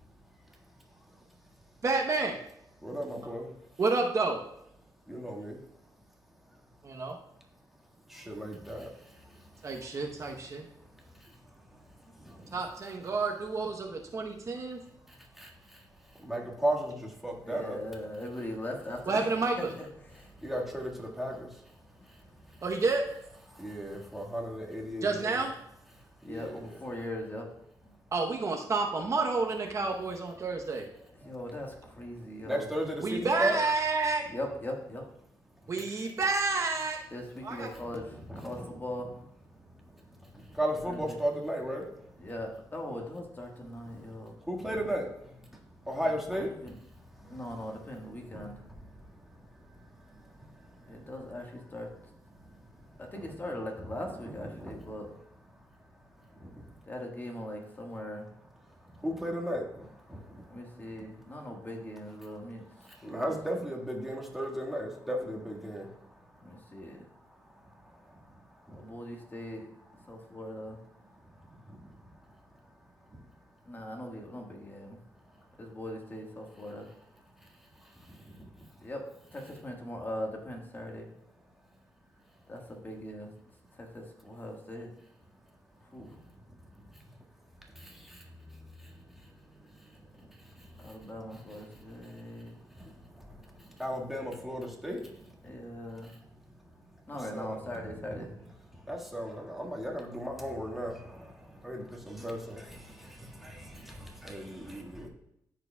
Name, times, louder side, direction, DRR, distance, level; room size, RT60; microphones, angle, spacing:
voice 1, 1.8-2.4 3.8-4.4 6.8-7.2 9.6-10.7 12.5-14.8 19.1-19.7 22.6-23.0 25.0-25.5 28.1-30.9 33.0-34.2 35.7-37.0 37.4-37.7, right 3 dB, 45° right, 2 dB, 0.9 m, -29 dB
voice 2, 2.8-3.4 5.1-5.6 8.3-8.9 16.3-16.9 17.2-17.8 20.4-21.3 23.6-25.4 26.3-26.6 32.5-33.6 40.6-41.8 44.5-45.1 45.9-46.5 54.3-54.5 59.0-59.6 63.1-65.8 93.8-95.0 97.3-97.6 98.9-100.9 101.6-102.6 104.2-105.1, equal, 5° right, -1 dB, 1.7 m, -34 dB
voice 3, 17.4-19.3 19.6-20.3 22.0-22.1 26.2-27.5 27.8-27.9 31.2-32.7 34.3-35.0 37.1-39.2 40.8-41.2 42.2-44.4 46.3-46.7 47.3-48.6 50.9-51.9 53.0-55.1 56.8-58.3 60.5-62.6 63.0-63.6 66.4-67.0 68.7-69.6 70.1-70.8 73.6-75.0 75.6-76.9 78.8-79.0 79.3-81.1 82.5-83.3 83.7-84.9 85.8-86.2 90.2-90.3 90.8-92.5 95.4-96.1 97.1-98.3, left 1 dB, 30° left, 1 dB, 1.5 m, -40 dB
13.0 x 4.9 x 2.3 m, 0.76 s
cardioid pair, 90°, 7 cm